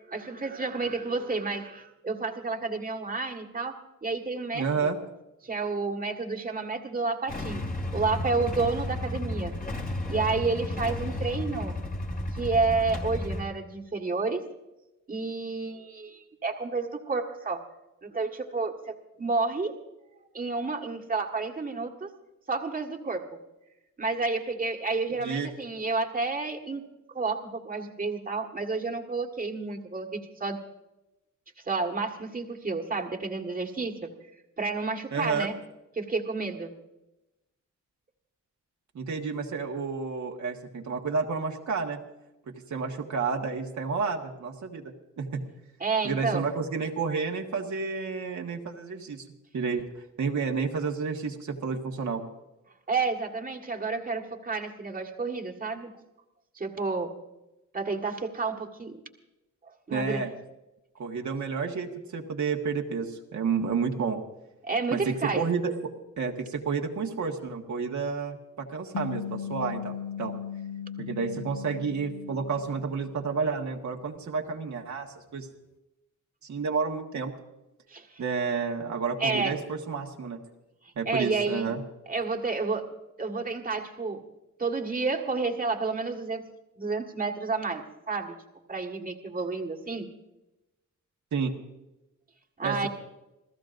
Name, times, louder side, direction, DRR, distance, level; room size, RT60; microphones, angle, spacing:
voice 1, 0.1-4.9 5.4-7.6 7.9-9.5 10.1-11.8 12.3-14.4 15.1-17.6 18.0-19.7 20.3-22.1 22.5-23.2 24.0-26.8 27.1-30.6 31.7-34.1 34.6-35.5 35.9-36.7 45.8-46.5 52.9-55.9 56.5-57.1 57.7-59.0 59.9-60.2 64.6-65.5 77.9-78.2 79.2-79.6 81.0-81.7 82.1-82.9 83.2-84.2 84.6-86.4 86.8-88.4 88.7-90.1 92.6-92.9, right 4 dB, 25° right, 3 dB, 1.7 m, -30 dB
voice 2, 4.5-5.0 25.2-25.5 35.1-35.5 38.9-42.0 42.7-45.4 46.0-49.3 49.5-49.8 50.2-52.2 59.9-60.3 61.0-64.2 64.9-65.7 66.2-70.3 71.0-75.5 76.4-77.3 78.2-80.4 80.9-81.8 91.3-91.5 92.6-92.9, right 5 dB, 65° right, 1 dB, 1.6 m, -30 dB
Motorcycle / Engine starting / Idling, 7.3-13.4, left 1 dB, 30° left, 2.4 m, -33 dB
sound 1, 68.9-73.6, left 8 dB, 65° left, 1.0 m, -38 dB
28.0 x 15.5 x 2.6 m, 0.96 s
wide cardioid pair, 120°, 31 cm